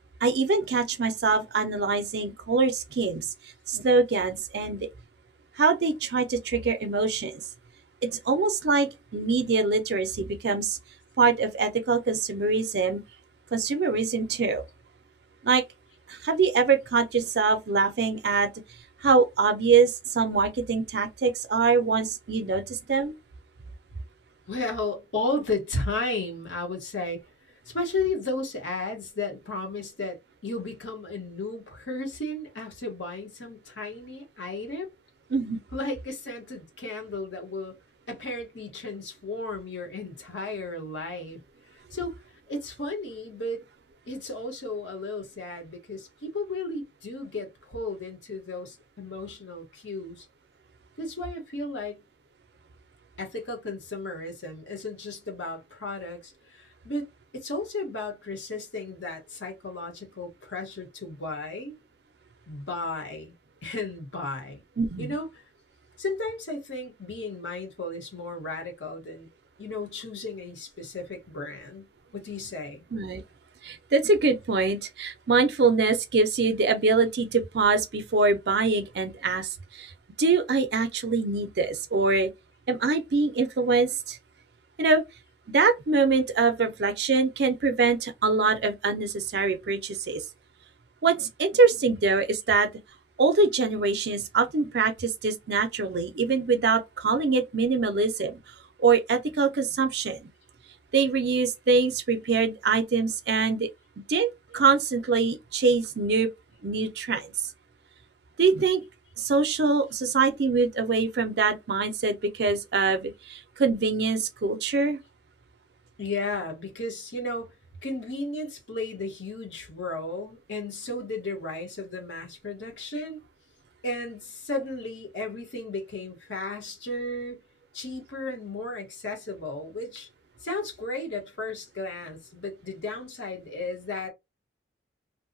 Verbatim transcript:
I even catch myself analyzing color schemes, slogans, and how they try to trigger emotions. It's almost like media literacy becomes part of ethical consumerism, consumerism too. Like, have you ever caught yourself laughing at how obvious some marketing tactics are once you notice them? Well, all the time, I would say. Especially those ads that promise that you become a new person after buying some tiny item, Mhm. like a scented candle that will apparently transform your entire life. So it's funny, but it's also a little sad because people really do get pulled into those emotional cues. That's why I feel like ethical consumerism isn't just about products, but it's also about resisting that psychological pressure to buy, buy, and buy. You Mhm. know, sometimes I think being mindful is more radical than, you know, choosing a specific brand. What do you say? Right. That's a good point. Mindfulness gives you the ability to pause before buying and ask, do I actually need this? Or am I being influenced? You know, that moment of reflection can prevent a lot of unnecessary purchases. What's interesting though is that older generations often practice this naturally, even without calling it minimalism or ethical consumption. They reused things, repaired items, and didn't constantly chase new new trends. Do you think social society moved away from that mindset because of convenience culture? Yeah, because, you know, convenience played a huge role, and so did the rise of the mass production. And suddenly everything became faster, cheaper, and more accessible, which sounds great at first glance. But the downside is that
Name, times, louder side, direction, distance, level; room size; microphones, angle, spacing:
voice 1, 0.2-3.2 3.7-4.9 5.6-7.4 8.0-10.8 11.2-13.0 13.5-14.6 15.4-15.6 16.1-18.5 19.0-23.1 35.3-35.6 64.8-65.2 72.9-73.2 73.6-79.9 80.2-82.3 82.7-84.2 84.8-85.0 85.5-90.2 91.0-92.7 93.2-98.4 98.8-100.3 100.9-103.7 104.1-106.3 106.6-107.3 108.4-108.8 109.2-115.0, right 4 dB, 65° right, 0.5 m, -24 dB
voice 2, 24.5-27.2 27.7-34.9 35.7-37.8 38.1-41.4 41.9-42.1 42.5-43.6 44.1-50.2 51.0-52.0 53.2-57.1 57.3-61.8 62.5-63.3 63.6-64.6 65.0-65.3 66.0-69.3 69.6-72.8 116.0-117.5 117.8-123.2 123.8-127.4 127.7-130.1 130.4-134.1, left 2 dB, 85° left, 1.1 m, -34 dB
2.7 x 2.2 x 2.6 m
head